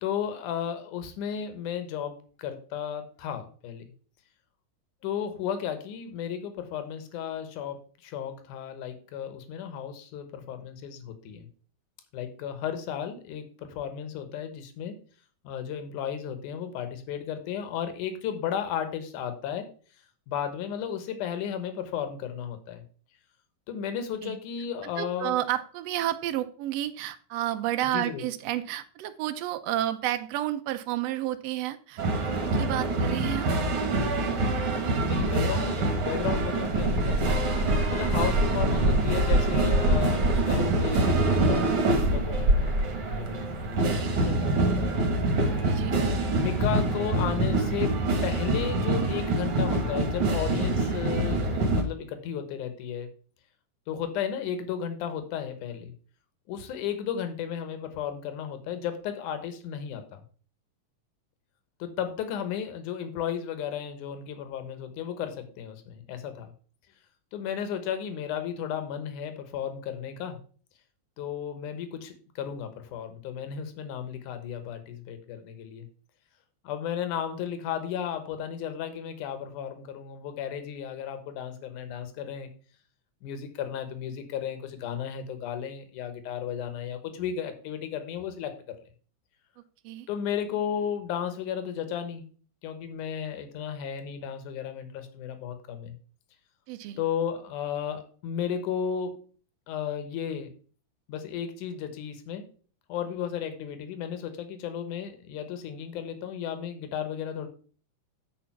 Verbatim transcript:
तो अ, उसमें मैं जॉब करता था पहले। तो हुआ क्या कि मेरे को परफ़ॉर्मेंस का शौक शौक था लाइक उसमें ना हाउस परफ़ॉर्मेंसेस होती है। लाइक हर साल एक परफ़ॉर्मेंस होता है जिसमें अ, जो एम्प्लॉइज़ होते हैं वो पार्टिसिपेट करते हैं और एक जो बड़ा आर्टिस्ट आता है बाद में मतलब उससे पहले हमें परफ़ॉर्म करना होता है। तो मैंने सोचा कि मतलब अ, अ, आपको भी यहाँ पे रोकूँगी। अ, बड़ा जी ज़रूर। आर्टिस्ट एंड मतलब वो जो अ, बैकग्राउंड परफॉर्मर होते हैं, उनकी बात कर रहे हैं आप? बैकग्राउंड वोकल क्या होता है? मतलब हाउस परफ़ॉर्मेंस होती है जैसे अ, उसमें जो स्टेज होती है जी। मिक्का को आने से पहले जो एक घंटा होता है जब ऑडियंस मतलब इकट्ठी होते रहती है, तो होता है ना एक दो घंटा होता है पहले। उस एक दो घंटे में हमें परफ़ॉर्म करना होता है जब तक आर्टिस्ट नहीं आता। तो तब तक हमें जो एम्प्लॉइज़ वग़ैरह हैं, जो उनकी परफ़ॉर्मेंस होती है वो कर सकते हैं उसमें, ऐसा था। तो मैंने सोचा कि मेरा भी थोड़ा मन है परफ़ॉर्म करने का, तो मैं भी कुछ करूँगा परफ़ॉर्म। तो मैंने उसमें नाम लिखा दिया पार्टिसिपेट करने के लिए। अब मैंने नाम तो लिखा दिया, अब पता नहीं चल रहा कि मैं क्या परफ़ॉर्म करूँगा। वो कह रहे जी अगर आपको डांस करना है डांस करें, म्यूज़िक करना है तो म्यूज़िक करें, कुछ गाना है तो गा लें या गिटार बजाना है या कुछ भी एक्टिविटी करनी है वो सिलेक्ट कर लें। ओके। तो मेरे को डांस वग़ैरह तो जचा नहीं, क्योंकि मैं इतना है नहीं डांस वग़ैरह में इंटरेस्ट मेरा बहुत कम है। जी, जी। तो अ, मेरे को अ, ये बस एक चीज़ जची इसमें और भी बहुत सारी एक्टिविटी थी। मैंने सोचा कि चलो मैं या तो सिंगिंग कर लेता हूँ या मैं गिटार वग़ैरह थोड़ा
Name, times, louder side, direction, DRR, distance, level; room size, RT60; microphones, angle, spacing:
voice 1, 0.0-3.8 5.0-11.5 12.1-15.0 15.4-19.7 20.3-22.8 23.7-25.4 27.9-28.2 35.1-37.5 37.9-45.0 46.4-48.0 48.2-53.1 53.9-55.9 56.5-60.2 61.8-66.5 67.3-70.4 71.2-75.9 76.6-82.5 83.2-88.8 90.1-92.2 92.6-96.0 97.0-99.2 99.7-100.5 101.1-102.4 102.9-107.5, left 8 dB, 75° left, 9 dB, 2.6 m, -34 dB
voice 2, 25.0-33.5 38.7-38.9 45.6-46.0 89.8-90.1 96.7-97.0, right 13 dB, 80° right, 10 dB, 1.4 m, -31 dB
sound 1, 32.0-51.8, right 2 dB, 50° right, 2.0 m, -25 dB
9.0 x 4.9 x 5.9 m, 0.42 s
omnidirectional pair, 3.7 m